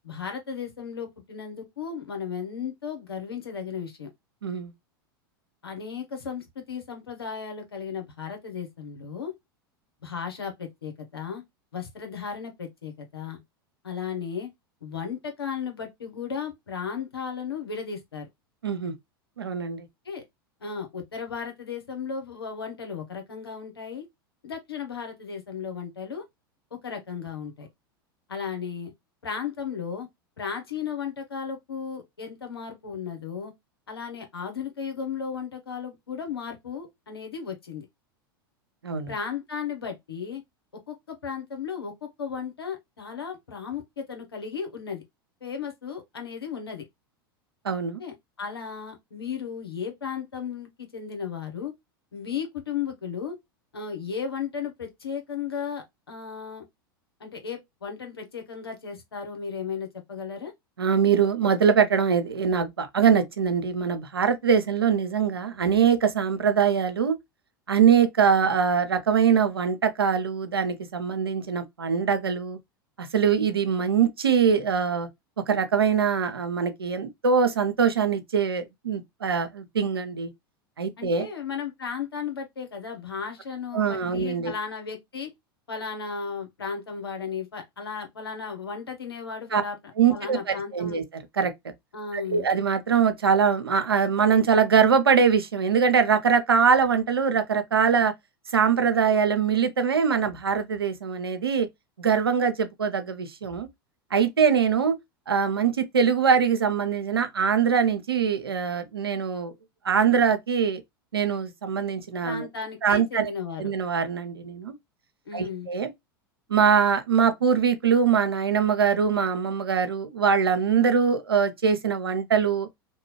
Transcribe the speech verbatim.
భారతదేశంలో పుట్టినందుకు మనమెంతో గర్వించదగిన విషయం. హ్మ్. అనేక సంస్కృతి, సంప్రదాయాలు కలిగిన భారతదేశంలో భాషా ప్రత్యేకత, వస్త్రధారణ ప్రత్యేకత, అలానే వంటకాలను బట్టి గూడా ప్రాంతాలను విడదీస్తారు. హుహు. అవునండి. అంటే ఆ! ఉత్తర భారతదేశంలో వ వంటలు ఒక రకంగా ఉంటాయి. దక్షిణ భారతదేశంలో వంటలు ఒక రకంగా ఉంటాయి. అలానే ప్రాంతంలో ప్రాచీన వంటకాలకు ఎంత మార్పు ఉన్నదో, అలానే ఆధునిక యుగంలో వంటకాలకు కూడా మార్పు అనేది వచ్చింది. అవును. ప్రాంతాన్ని బట్టి ఒక్కొక్క ప్రాంతంలో ఒక్కొక్క వంట చాలా ప్రాముఖ్యతను కలిగి ఉన్నది. ఫేమసు అనేది ఉన్నది. అవును. అంటే అలా మీరు ఏ ప్రాంతంకి చెందినవారు, మీ కుటుంబకులు ఆహ్, ఏ వంటను ప్రత్యేకంగా ఆహ్, అంటే ఏ వంటను ప్రత్యేకంగా చేస్తారో మీరేమైనా చెప్పగలరా? ఆ! మీరు మొదలుపెట్టడం ఇది నాకు బాగా నచ్చిందండి. మన భారతదేశంలో నిజంగా అనేక సాంప్రదాయాలు, అనేక ఆహ్, రకమైన వంటకాలు, దానికి సంబంధించిన పండగలు, అసలు ఇది మంచి ఆహ్, ఒక రకమైన ఆహ్, మనకి ఎంతో సంతోషాన్నిచ్చే హ్మ్, ఆహ్, థింగ్ అండి. అయితే అంటే మనం ప్రాంతాన్ని బట్టే కదా! భాషను ఆ! బట్టి అవునండి. ఫలానా వ్యక్తి ఫలానా ప్రాంతం వాడని, ఫ అలా ఫలానా వంట తినేవాడు చాలా ఫలా మంచిగా ఫలానా పరిచయం ప్రాంతం చేశారు. కరెక్ట్. ఆ! అది అది మాత్రం చాలా ఆహ్, ఆహ్, మనం చాలా గర్వపడే విషయం. ఎందుకంటే రకరకాల వంటలు, రకరకాల సాంప్రదాయాల మిళితమే మన భారతదేశం అనేది గర్వంగా చెప్పుకోదగ్గ విషయం. అయితే నేను ఆహ్, మంచి తెలుగువారికి సంబంధించిన ఆంధ్ర నుంచి ఆహ్, నేను ఆంధ్రాకి నేను సంబంధించిన ప్రాంతానికి ప్రాంతానికి చెందినవారు. చెందిన వారినండి నేను. హ్మ్. అయితే మా మా పూర్వీకులు, మా నాయనమ్మ గారు, మా అమ్మమ్మ గారు వాళ్ళందరూ ఆహ్, చేసిన వంటలు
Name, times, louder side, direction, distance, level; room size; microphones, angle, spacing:
voice 1, 0.0-4.1 5.6-9.3 10.0-11.4 11.7-13.4 13.8-14.5 14.8-18.3 20.0-20.2 20.6-24.1 24.4-26.3 26.7-27.7 28.3-28.9 29.2-30.1 30.4-33.5 33.9-37.9 39.1-40.4 40.9-45.0 45.4-46.8 48.0-51.7 52.1-53.4 53.7-56.7 57.2-60.5 81.0-85.3 85.7-89.8 90.1-91.0 91.9-92.5 112.2-113.7 115.3-115.7, left 6 dB, 85° left, 0.9 m, -35 dB
voice 2, 18.6-18.9 19.4-19.9 38.8-39.1 47.6-48.0 60.8-67.2 67.7-72.6 73.0-75.1 75.5-80.3 80.8-81.3 83.7-84.5 89.5-89.6 90.0-91.0 91.4-91.5 92.1-98.1 98.5-101.7 102.0-103.7 104.1-105.0 105.3-109.5 109.8-110.8 111.1-112.5 112.8-113.3 113.6-114.7 115.3-115.9 116.5-122.7, right 6 dB, 85° right, 0.5 m, -23 dB
2.8 x 2.3 x 3.0 m
figure-of-eight pair, 90°, 12 cm